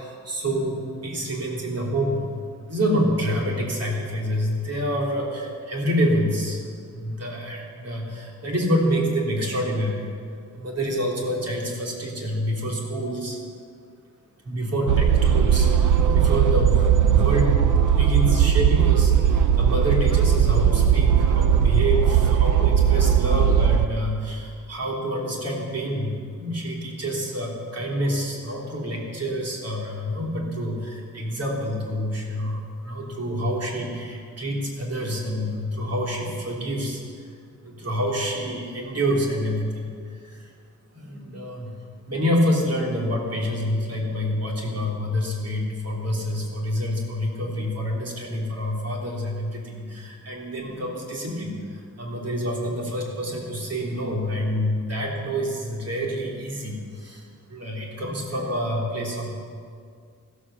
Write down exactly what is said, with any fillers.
so peace remains in the home. These are not dramatic sacrifices, they are uh, everyday ones. The, and, uh, that is what makes them extraordinary. Mother is also a child's first teacher before schools, before textbooks, before the world begins shaping us. A mother teaches us how to speak, how to behave, how to express love, and uh, how to understand pain. She teaches uh, kindness not through lectures, or, you know, but through example, through you know, through how she treats others, and through how she forgives, through how she endures and everything. And, uh, many of us learned what patience looks like by watching our mothers wait for buses, for results, for recovery, for understanding, for our fathers and everything. And then comes discipline. A mother is often the first person to say no, and that no is rarely easy. Uh, It comes from a place of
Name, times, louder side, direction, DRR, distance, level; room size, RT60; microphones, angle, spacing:
voice 1, 0.0-2.3 2.6-6.6 6.9-10.1 10.5-13.4 14.4-37.3 37.6-40.5 40.9-41.7 42.1-59.3, equal, 55° right, -1 dB, 3.4 m, -27 dB
sound 1, 14.9-23.9, right 8 dB, 90° right, 0.9 m, -18 dB
14.5 x 13.0 x 7.0 m, 2.2 s
wide cardioid pair, 155°, 30 cm